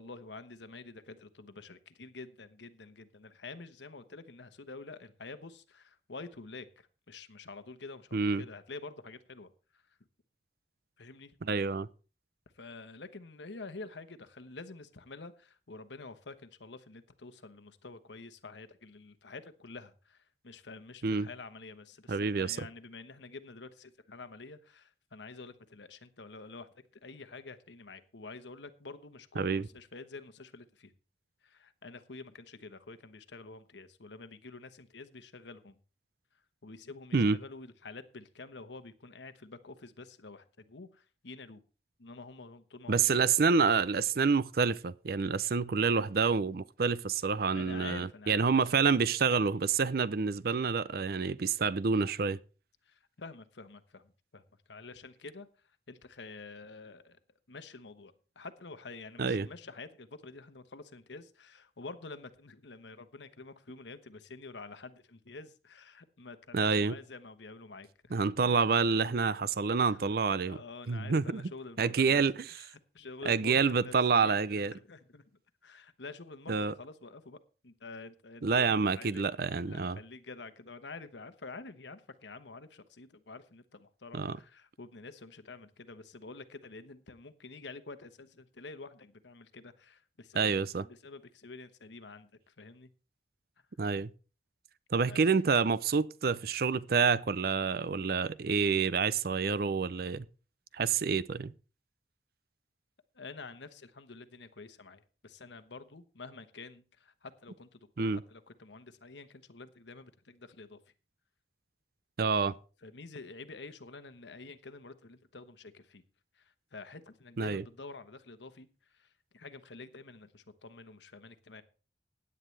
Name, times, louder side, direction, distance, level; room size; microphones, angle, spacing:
voice 1, 0.0-9.5 11.0-11.4 12.6-26.7 27.0-30.9 31.4-35.8 36.6-41.6 42.0-43.3 47.5-48.6 52.9-54.4 54.7-55.5 55.9-57.2 57.5-68.6 69.8-70.1 70.5-72.2 72.5-75.2 75.6-77.4 77.6-79.2 79.6-92.9 95.0-95.3 103.1-110.8 112.8-116.0 116.4-118.7 118.9-121.6, left 3 dB, 75° left, 1.1 m, -48 dB
voice 2, 8.1-8.4 11.4-11.9 21.0-21.3 22.1-22.6 29.4-29.6 37.1-37.4 42.9-52.4 59.2-59.5 66.5-67.0 68.1-70.6 70.9-71.4 71.8-72.4 73.2-74.7 76.5-76.7 78.4-80.0 84.1-84.4 90.3-90.8 93.8-94.1 94.9-100.3 100.7-101.5 108.0-108.2 112.2-112.6 117.4-117.6, right 5 dB, 55° right, 0.5 m, -28 dB
16.5 x 9.8 x 3.3 m
head